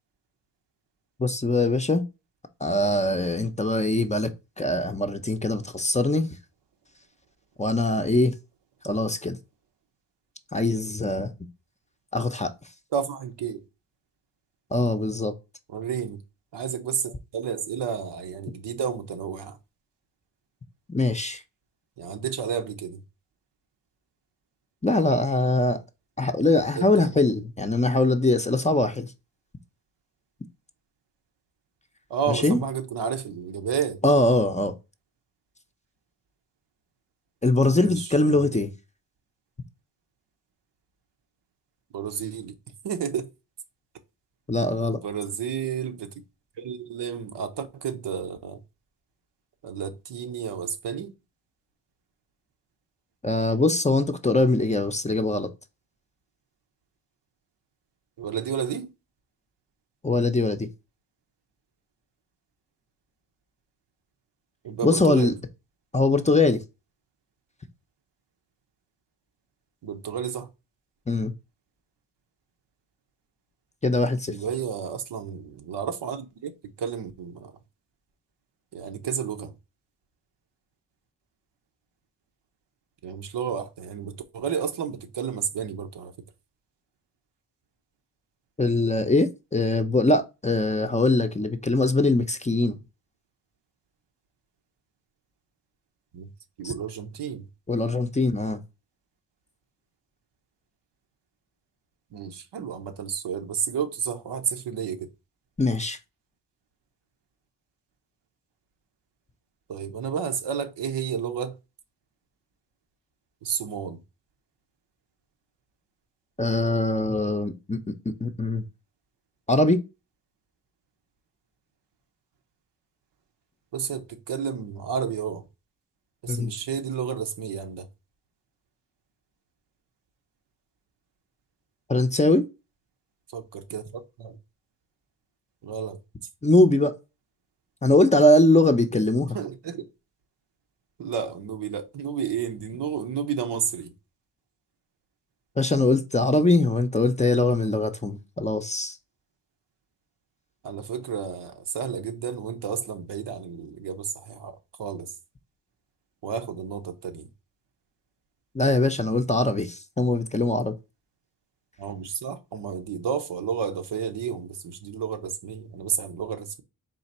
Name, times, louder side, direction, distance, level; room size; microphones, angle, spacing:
voice 1, 1.2-2.0 2.6-4.3 4.6-6.3 7.6-8.3 8.8-9.4 10.5-11.3 12.1-12.5 14.7-15.3 20.9-21.4 24.8-25.8 26.2-29.1 32.3-32.6 34.0-34.7 37.4-38.7 44.5-45.0 53.2-55.5 60.0-60.7 64.8-65.3 65.9-66.6 71.1-71.3 73.8-74.3 88.6-92.8 96.6-96.7 97.7-98.6 105.6-106.0 116.4-117.8 118.2-118.6 119.5-119.8 126.3-126.5 131.9-132.4 136.4-136.9 137.8-139.4 145.6-149.0 158.5-160.7, left 2 dB, 15° left, 0.5 m, -22 dB
voice 2, 12.9-13.6 15.7-16.2 16.5-19.6 22.0-23.0 26.7-27.2 32.1-34.0 37.7-38.6 41.9-42.5 42.8-43.3 44.8-46.1 46.6-48.6 49.6-51.1 58.2-58.9 64.6-65.3 69.8-70.5 74.3-76.5 76.8-77.5 78.7-79.5 83.0-86.1 96.1-96.3 96.6-97.5 102.1-105.1 109.7-111.6 113.4-114.0 123.7-125.4 126.2-127.9 133.3-134.4 135.6-136.0 139.3-139.9 141.0-143.9 150.6-155.1 156.2-157.3 161.8-166.6, right 7 dB, 85° right, 0.8 m, -31 dB
3.9 x 2.5 x 4.1 m
cardioid pair, 65°, 41 cm